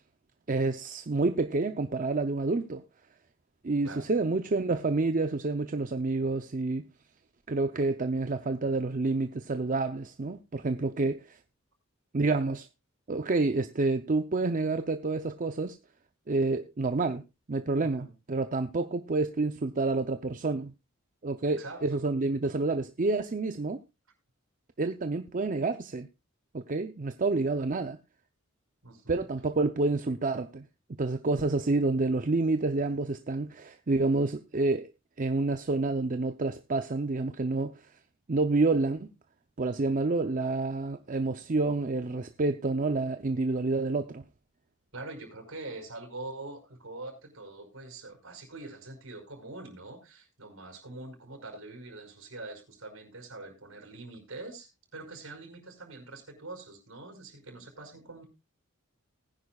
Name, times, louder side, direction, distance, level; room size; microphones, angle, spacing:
voice 1, 0.5-2.8 3.6-6.9 7.5-11.4 12.1-12.7 13.1-15.8 16.3-17.2 17.5-20.7 21.2-23.8 24.8-26.1 26.5-28.0 29.1-34.9 35.2-37.8 38.3-39.1 39.6-44.2, right 3 dB, 40° right, 0.6 m, -28 dB
voice 2, 17.8-18.1 21.6-22.0 28.8-29.2 44.9-58.2, right 2 dB, 70° right, 5.4 m, -44 dB
19.5 x 10.0 x 2.3 m
head